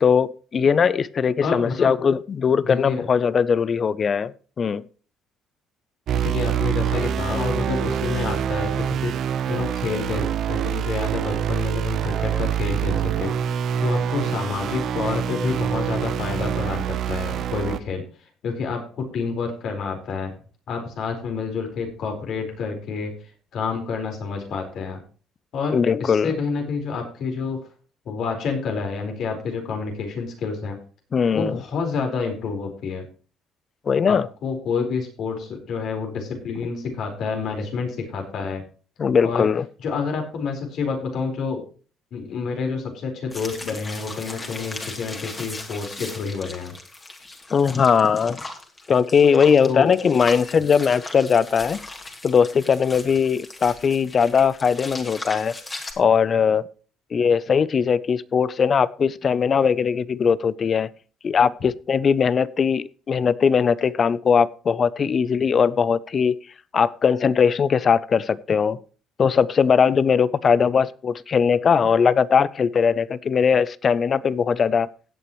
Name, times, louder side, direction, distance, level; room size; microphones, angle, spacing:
voice 1, 0.0-4.8 25.7-26.4 31.1-31.6 33.9-34.3 39.0-39.6 47.5-48.4 48.9-51.8 52.2-55.5 56.0-56.6 57.1-60.9 61.2-66.4 66.7-68.8 69.2-74.9, left 6 dB, 40° left, 0.6 m, -20 dB
voice 2, 1.4-1.9 2.6-3.1 6.1-9.1 9.5-13.3 13.8-18.0 18.4-20.3 20.7-23.1 23.5-25.0 25.5-27.6 28.0-30.8 31.3-33.1 34.1-38.6 39.2-39.5 39.8-41.6 42.1-46.8 49.6-49.9, left 5 dB, 65° left, 4.4 m, -28 dB
sound 1, 6.1-17.8, right 9 dB, 65° right, 0.8 m, -25 dB
sound 2, 43.3-55.9, left 2 dB, 25° left, 2.8 m, -38 dB
16.5 x 8.7 x 3.1 m
cardioid pair, 85°, 0 cm